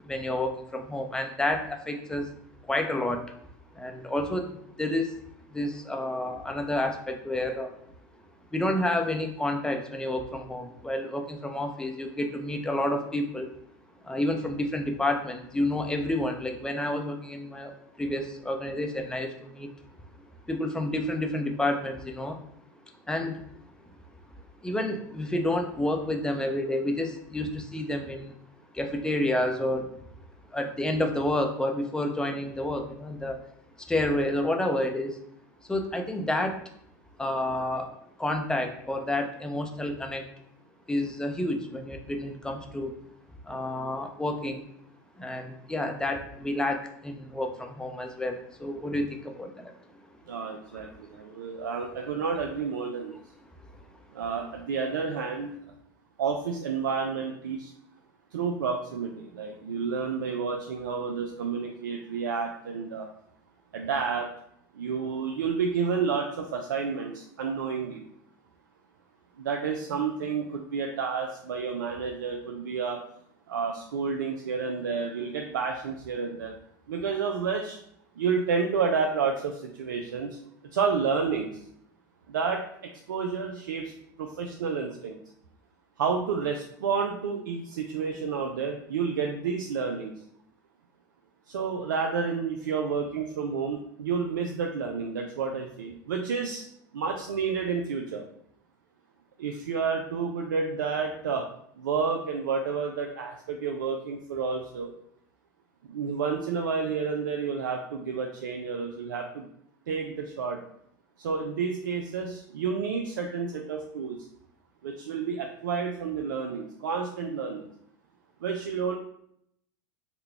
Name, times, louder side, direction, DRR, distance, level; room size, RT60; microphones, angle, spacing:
voice 1, 0.0-2.3 2.7-3.2 3.7-5.2 5.5-7.7 8.5-13.5 14.0-19.7 20.5-22.4 23.1-23.4 24.6-28.4 28.7-29.9 30.5-33.4 33.8-35.2 35.6-36.7 37.2-37.9 38.2-40.3 40.9-42.9 43.4-44.6 45.1-49.7 53.7-53.8, left 1 dB, 5° left, 4 dB, 0.6 m, -30 dB
voice 2, 50.3-53.2 54.1-55.5 56.2-57.7 58.3-63.1 63.7-64.3 64.7-68.0 69.4-73.0 73.5-76.5 76.9-77.8 78.2-80.4 80.7-81.6 82.3-83.9 84.2-85.2 86.0-90.1 91.5-96.7 96.9-98.2 99.4-101.4 101.8-104.9 105.8-109.5 109.9-110.6 111.2-114.2 114.8-117.7 118.4-119.0, right 5 dB, 90° right, 3 dB, 0.4 m, -30 dB
3.8 x 2.2 x 3.4 m, 0.71 s
hypercardioid pair, 90°, 10 cm